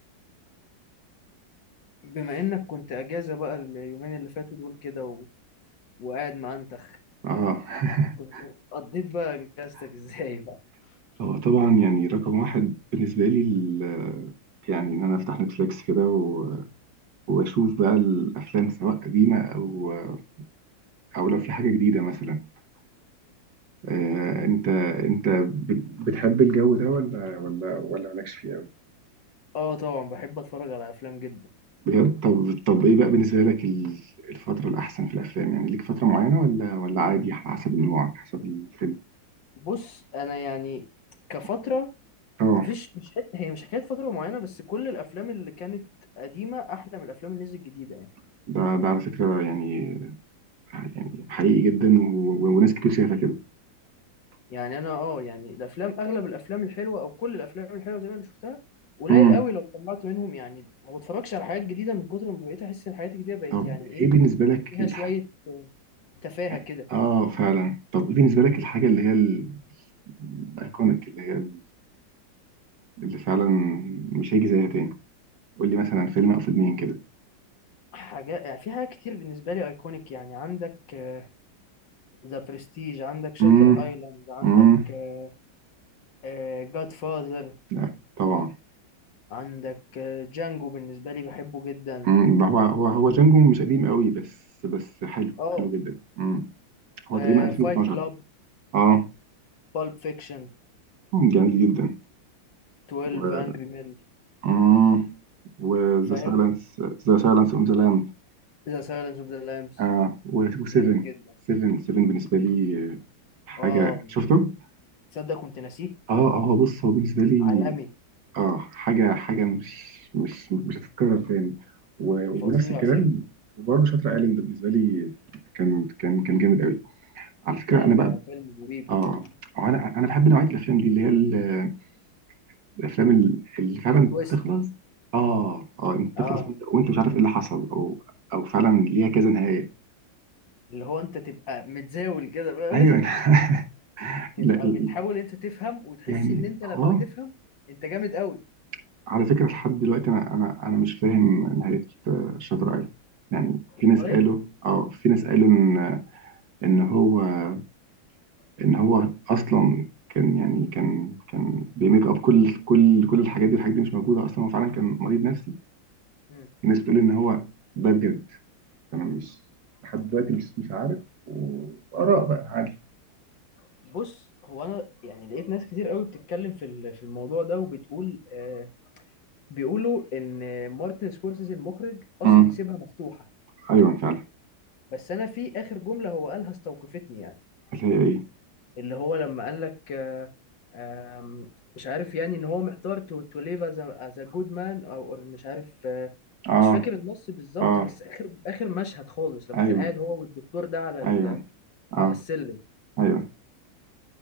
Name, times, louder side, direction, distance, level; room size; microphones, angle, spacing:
voice 1, 2.0-5.3 6.0-7.0 8.2-10.6 29.5-31.5 39.6-40.9 41.3-41.9 42.5-45.8 46.2-48.1 54.5-58.6 59.0-64.1 64.7-65.7 66.2-66.9 77.9-81.3 82.2-85.3 86.2-87.5 89.3-92.1 95.4-95.7 97.1-98.2 99.7-100.5 102.9-104.0 106.1-106.4 108.7-109.7 110.7-111.1 113.6-114.1 115.1-116.0 117.4-117.9 122.4-123.2 127.7-128.9 134.1-134.3 136.2-136.5 140.7-142.9 144.4-147.3 147.7-148.4 154.0-154.2 166.3-166.5 173.8-178.7 179.5-183.2 184.9-187.4 188.8-190.3 190.7-191.5 191.8-196.1 196.7-201.4 202.0-202.6, left 5 dB, 70° left, 2.0 m, -32 dB
voice 2, 7.2-8.5 11.2-14.3 14.7-16.6 17.3-20.2 21.1-22.4 23.8-28.7 31.9-39.0 42.4-42.7 48.5-50.2 50.7-53.4 59.1-59.4 63.5-65.0 66.9-69.6 70.2-71.5 73.0-75.0 75.6-77.0 83.4-83.9 84.4-84.9 87.7-88.5 92.1-94.3 94.6-95.8 96.2-96.5 97.1-98.0 98.7-99.1 101.1-102.0 103.1-103.5 104.4-105.1 105.6-108.1 109.8-111.1 111.5-113.0 113.5-114.5 116.1-117.7 118.3-121.6 122.0-123.2 123.6-125.1 125.5-126.8 127.2-128.2 128.9-129.2 129.6-131.7 132.8-134.7 135.1-136.4 136.7-138.0 138.3-139.7 142.7-143.7 144.0-145.0 146.1-146.5 146.7-147.1 149.1-152.9 153.3-156.2 156.6-157.6 158.6-159.9 160.1-165.6 166.6-167.5 167.8-168.2 168.9-169.3 169.8-171.0 171.3-172.7 182.2-182.5 183.6-184.2 187.7-188.2 196.4-196.8 197.6-197.9 199.5-199.9 201.0-201.4 201.9-202.2 203.0-203.3, right 6 dB, 65° right, 1.9 m, -22 dB
9.8 x 9.7 x 2.3 m
omnidirectional pair, 2.1 m